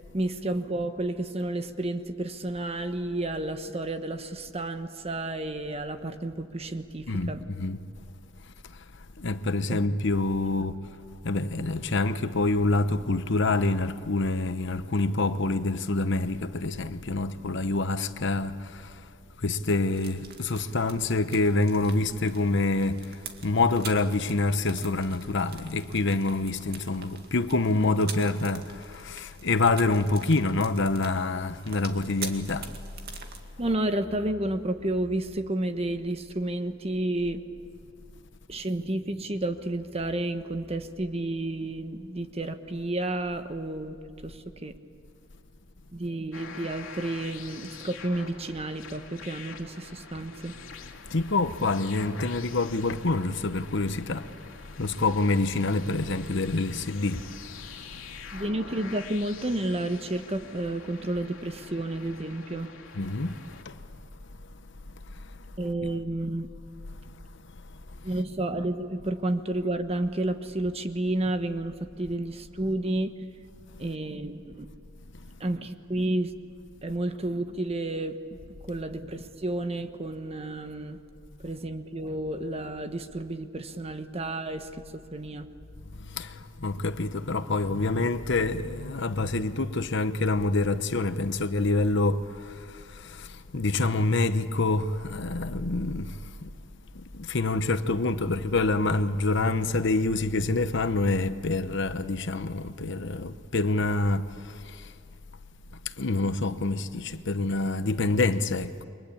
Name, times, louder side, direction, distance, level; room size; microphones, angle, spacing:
voice 1, 0.1-7.4 9.7-9.8 33.6-37.4 38.5-44.0 44.2-44.7 45.9-50.5 58.3-62.7 65.6-66.5 68.0-73.1 73.8-74.7 75.4-76.3 76.8-78.2 78.7-81.0 81.4-85.5, right 1 dB, 30° right, 1.2 m, -31 dB
voice 2, 7.1-7.8 9.2-10.8 11.2-18.6 19.4-23.0 23.4-28.6 29.0-32.7 51.1-54.2 54.8-57.2 62.9-63.3 65.8-65.9 86.2-86.3 86.6-92.2 93.5-96.1 97.1-104.2 106.0-108.8, left 2 dB, 65° left, 1.0 m, -26 dB
sound 1, 19.9-33.4, right 6 dB, 55° right, 2.2 m, -45 dB
sound 2, 46.3-63.6, left 5 dB, 80° left, 2.5 m, -46 dB
29.5 x 23.5 x 8.6 m
head